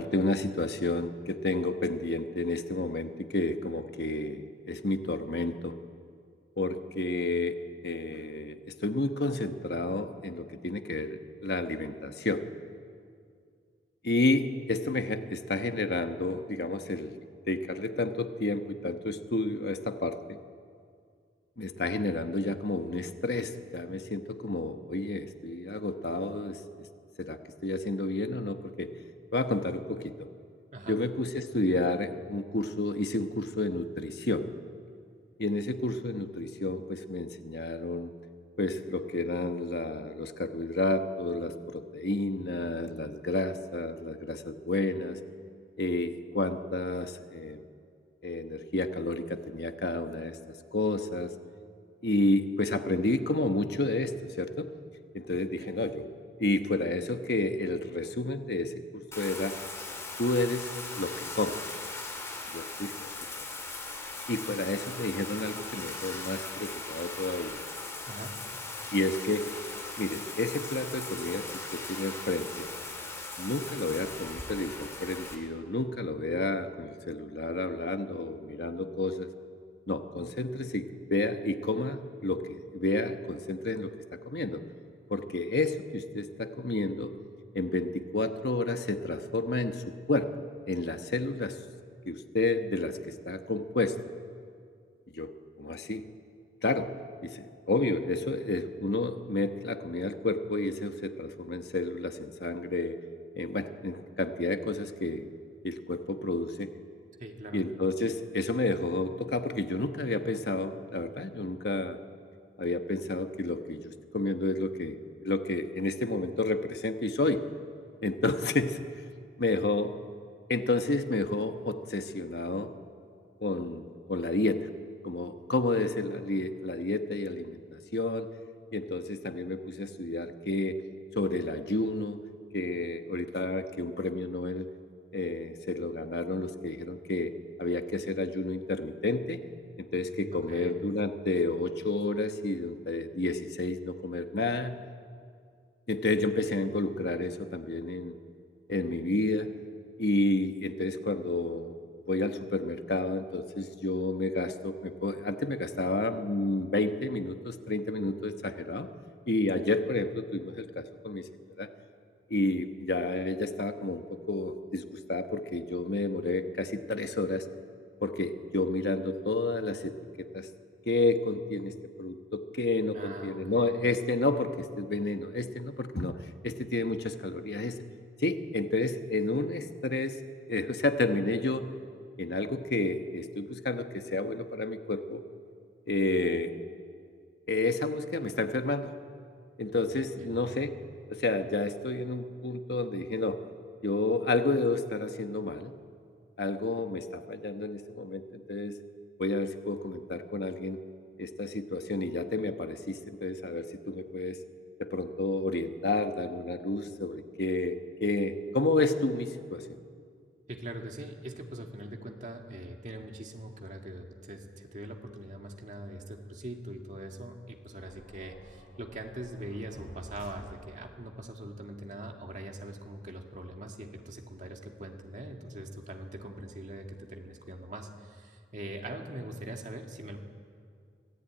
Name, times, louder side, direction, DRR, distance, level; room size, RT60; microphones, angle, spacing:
voice 1, 0.0-5.8 6.6-7.6 7.8-12.4 14.0-17.1 17.5-20.4 21.6-26.6 27.2-28.9 29.3-30.1 30.9-34.5 35.4-38.1 38.6-45.2 45.8-47.6 48.2-50.4 50.7-51.3 52.0-54.7 55.1-56.1 56.4-59.6 60.2-60.7 61.0-61.6 62.5-63.1 64.3-67.6 68.9-69.5 70.0-72.7 73.4-79.3 79.9-84.6 85.1-87.1 87.5-90.3 90.7-91.6 92.0-93.0 93.3-94.0 95.1-95.3 95.6-96.0 96.6-96.9 97.2-103.0 103.3-105.3 105.6-106.7 107.5-112.0 112.6-115.0 115.2-117.4 118.0-118.8 119.4-119.9 120.5-122.7 123.4-124.7 125.0-128.3 128.7-130.8 131.2-132.2 132.5-134.7 135.1-137.3 137.6-139.4 139.8-144.8 145.9-148.2 148.7-149.5 150.0-151.7 152.1-158.9 159.3-161.2 161.6-161.7 162.3-167.5 168.0-170.5 170.9-177.7 178.2-180.2 180.5-181.7 182.2-185.2 185.9-186.5 187.5-188.9 189.6-190.7 191.1-193.4 193.8-195.7 196.4-198.8 199.2-200.8 201.2-204.4 204.8-209.8, left 2 dB, 65° left, 8 dB, 1.2 m, -31 dB
Bathtub (filling or washing), 59.1-75.3, left 3 dB, 15° left, 2.6 m, -39 dB
voice 2, 107.2-107.6 140.1-140.8 172.9-173.8 189.7-189.9 190.2-190.6 210.5-230.2, right 1 dB, 45° right, 3 dB, 2.0 m, -42 dB
sound 1, 217.8-221.1, equal, 50° left, 3.2 m, -49 dB
25.5 x 17.0 x 8.8 m, 2.2 s
head